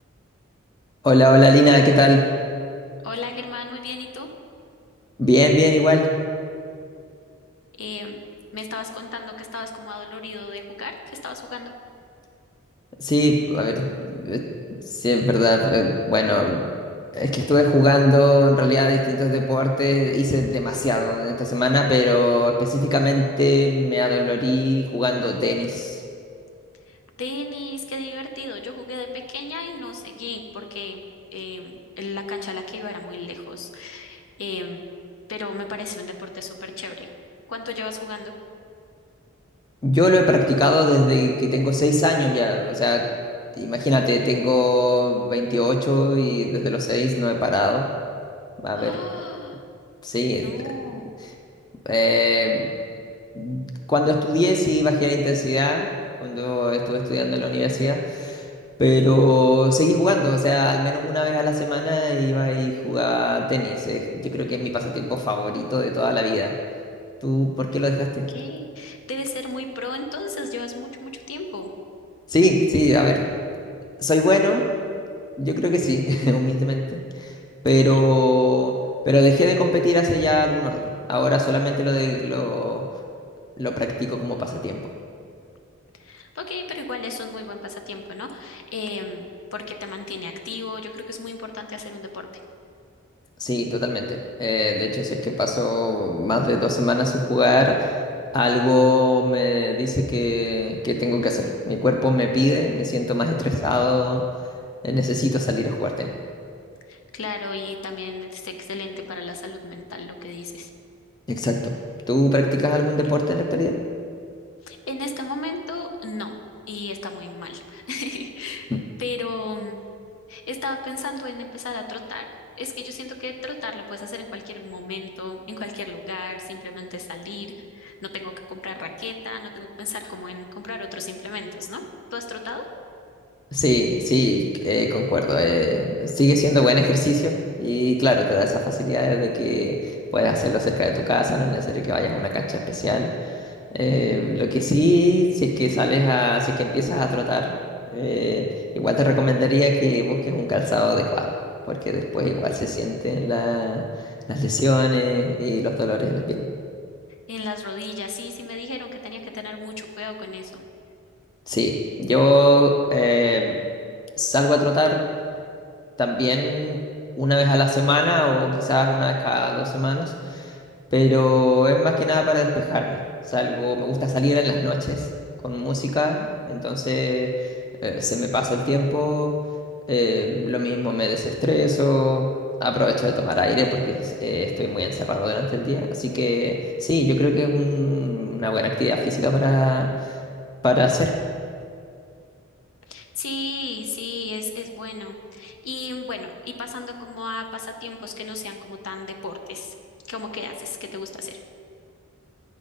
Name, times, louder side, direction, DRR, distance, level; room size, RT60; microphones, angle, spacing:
voice 1, 1.0-2.3 5.2-6.1 13.0-13.9 14.1-14.4 14.9-16.6 17.1-26.0 39.8-43.0 43.6-47.8 48.6-49.0 50.0-50.5 51.9-52.7 53.3-53.6 53.9-55.9 56.2-58.4 58.8-66.5 67.2-68.2 72.3-73.3 74.0-74.6 75.4-77.3 77.6-78.7 79.0-82.8 83.6-84.8 93.4-98.0 98.3-104.2 104.8-106.1 111.3-111.7 112.1-113.7 118.7-118.8 133.5-147.6 147.9-148.5 148.7-151.3 151.6-156.4 161.5-163.5 164.2-165.0 166.0-166.8 167.2-170.5 170.9-173.0 173.3-175.1 175.4-177.5 177.8-179.3 179.9-182.3 182.6-190.2 190.6-191.1, left 1 dB, 20° left, 4 dB, 0.4 m, -21 dB
voice 2, 3.0-4.3 7.8-8.2 8.5-11.7 26.9-31.0 31.3-34.8 35.3-37.1 37.5-38.3 48.7-49.6 50.4-51.1 68.3-71.7 77.7-78.0 86.0-92.3 106.9-110.7 112.6-112.7 114.6-116.4 116.7-118.7 119.0-119.8 120.3-122.3 122.6-131.8 132.1-132.7 143.9-144.1 157.3-160.6 192.9-199.7 200.1-201.4, left 3 dB, 90° left, 6 dB, 0.7 m, -34 dB
9.5 x 3.8 x 5.2 m, 2.4 s
head